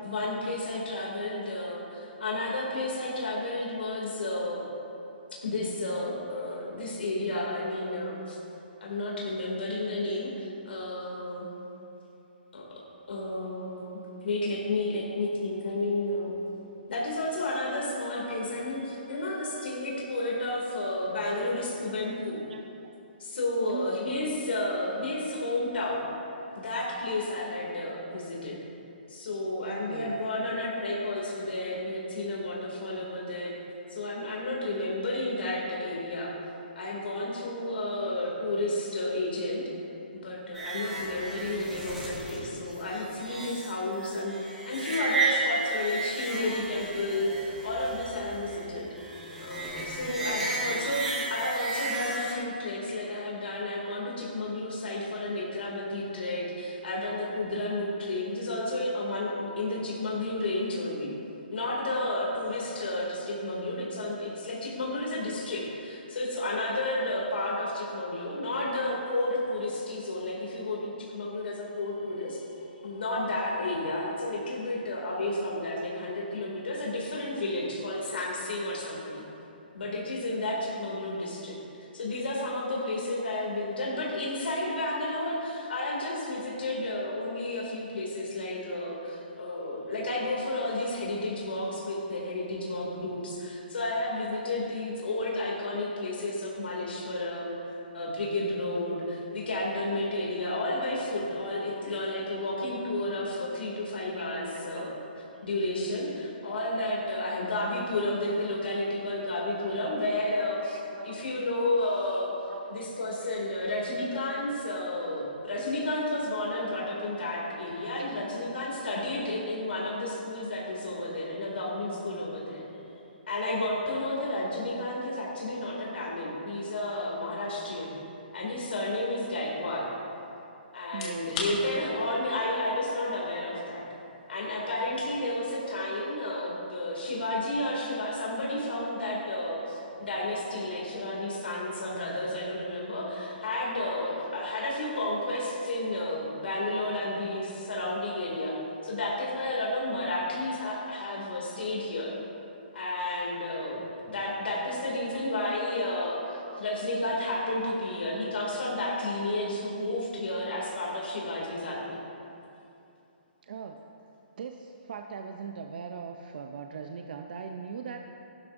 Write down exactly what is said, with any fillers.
One place I traveled, uh, another place I traveled was uh, this uh, uh, this area. I mean, uh, I'm not remembering the name. Uh, uh, Wait, let me let me think. I mean, uh, that is also another small place. I mean, you know, the state poet of uh, Bangalore is Kuvenpu. So uh, his uh, his hometown, that place I had uh, visited. So and we had gone on a trek also there. We had seen a waterfall over there. So I'm I'm not remembering that area. I had gone through a tourist uh, agent, but uh, I'm not remembering the name of the place. So I had seen his house and and few other spots like Sringeri Temple. All of this I have visited. Uh, so I have also I have also done a few treks. Like I have done, I have gone to Chikmagalur side for a Netravati trek. I have done the Kudranur trek, which is also in, uh, one in the Chikmagalur range only. Not the tourist uh, district Mangalore. It's on. It's like Chikmagalur is a district, so it's another uh, part of Chikmagalur, not the core touristy zone. Like if you go to Chikmagalur as a core tourist, not that area. It's a little bit uh, away from that, like one hundred kilometers. A different village called Samsing or something, but it is in that Chikmagalur district. So these are some of the places I have visited. But inside Bangalore, I have just visited uh, only a few places. Like uh, uh, like I go for all these heritage walks with the heritage walk groups. So I have visited these old iconic places of Maleshwaram, uh, Brigade Road, the cantonment area, all by foot. All it's like a walking tour of uh, three to five hours uh, duration. All that uh, Gavipuram, there is a locality called Gavipuram where uh, if you know uh, this person, uh, Rajnikant's, uh, Rajnikant was born and brought up in that area, and Rajnikant studied in, in one of the schools that is over there, in a government school over there. And I got to know that Rajnikant is actually not a Tamil, he's a Maharashtrian, and his surname is Gaikwad. And later on, I, I was not aware of that. And apparently, there was a time uh, the Shivaji or Shiva, somebody from that uh, dynasty, like Shivaji's sons or brothers, I don't remember, had uh, had a few conquests in uh, Bangalore and the surrounding area. So that is why a lot of Marathis have, have uh, stayed here, and uh, that that is the reason why uh, Rajnikant happened to be here. He comes from that lineage who moved here as part of Shivaji's army. Oh, this fact I wasn't aware of about Rajnikant. I knew that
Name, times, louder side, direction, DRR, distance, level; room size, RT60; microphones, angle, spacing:
voice 1, 0.0-4.6 5.4-8.4 8.8-11.5 12.5-12.6 13.1-16.3 16.9-22.4 23.2-26.1 26.6-28.6 29.1-33.5 33.9-36.3 36.8-39.6 40.1-48.9 49.4-61.1 61.5-79.2 79.7-81.6 81.9-104.9 105.4-112.3 112.7-122.6 123.3-128.0 128.3-129.9 130.7-133.8 134.3-148.5 148.8-152.2 152.7-153.8 154.1-162.0, left 2 dB, 80° left, -4 dB, 2.5 m, -31 dB
voice 2, 22.5-22.9 23.7-23.9 29.6-30.2 50.1-50.5 104.2-104.3 104.5-104.9 109.9-110.0 110.3-111.2 112.5-112.7 118.0-118.1 130.9-131.2 155.1-155.2 156.5-156.6 157.7-157.8 163.4-163.8 164.4-168.1, right 6 dB, 60° right, 4 dB, 0.6 m, -41 dB
sound 1, 40.5-52.3, right 3 dB, 5° right, 1.5 m, -34 dB
sound 2, 130.8-145.7, left 4 dB, 40° left, 1.6 m, -47 dB
14.5 x 12.0 x 2.6 m, 2.8 s
hypercardioid pair, 165°, 6 cm